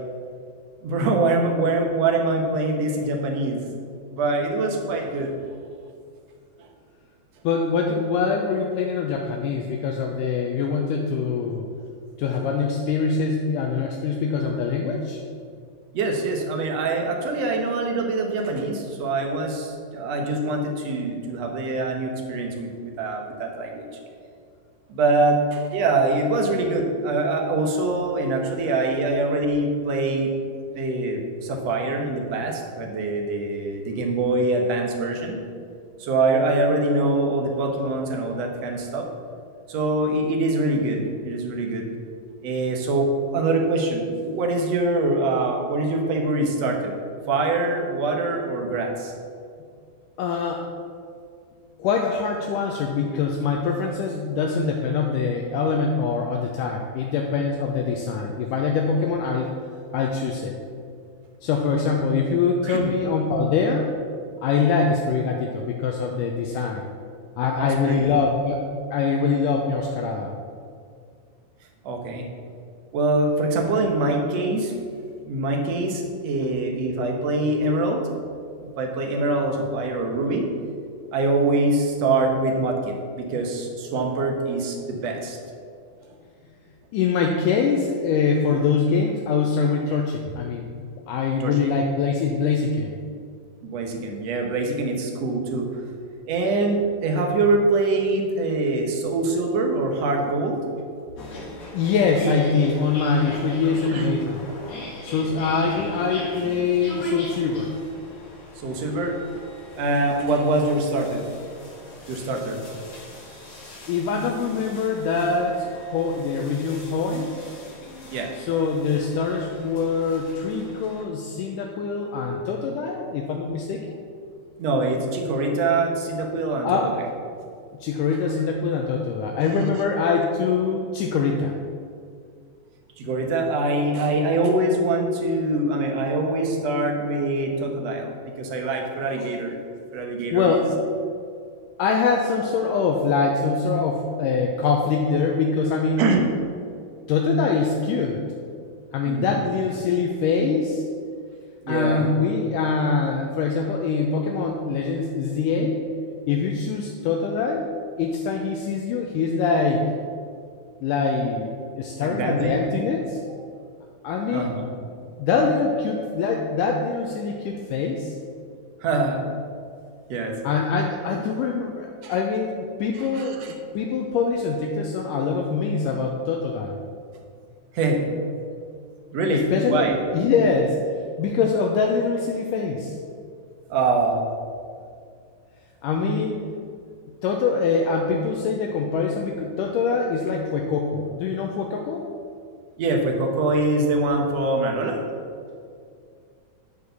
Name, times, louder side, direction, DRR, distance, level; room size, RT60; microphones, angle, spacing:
voice 1, 0.8-3.6 4.1-5.3 6.6-6.7 15.9-23.9 24.9-30.3 30.8-35.4 36.0-39.1 39.7-41.9 42.4-46.9 47.3-49.1 62.6-62.9 67.6-68.1 71.8-72.3 72.9-74.7 75.3-78.0 78.6-80.5 81.1-85.4 91.4-91.7 93.6-95.8 96.3-100.6 103.9-104.1 108.6-109.2 109.8-111.2 112.1-112.6 118.1-118.3 124.6-126.9 133.0-139.6 139.9-140.6 146.0-146.2 149.0-149.5 151.6-152.1 162.0-162.6 164.3-164.6 168.8-169.3 170.1-170.4 172.0-172.1 173.0-173.5 177.7-178.0 179.1-180.0 183.7-184.3 192.8-195.0, right 2 dB, 60° right, 2 dB, 1.8 m, -24 dB
voice 2, 7.4-11.7 12.2-15.2 50.2-50.6 51.8-59.5 59.9-60.5 61.4-63.9 64.4-66.8 67.4-68.6 68.9-70.3 86.9-90.7 91.1-92.9 101.7-104.4 105.0-107.7 113.9-117.4 118.3-124.0 126.6-126.9 127.8-131.5 140.3-140.7 141.8-146.0 147.1-148.2 148.9-150.9 151.7-155.8 156.3-157.7 158.0-159.8 160.8-163.2 164.0-164.5 165.2-168.1 170.4-176.8 179.3-180.8 181.2-183.0 185.8-186.4 187.2-192.1, left 5 dB, 80° left, 1 dB, 2.1 m, -24 dB
sound 1, 101.2-121.0, equal, 50° left, 3.0 m, -38 dB
12.0 x 4.8 x 6.7 m, 2.2 s
omnidirectional pair, 4.2 m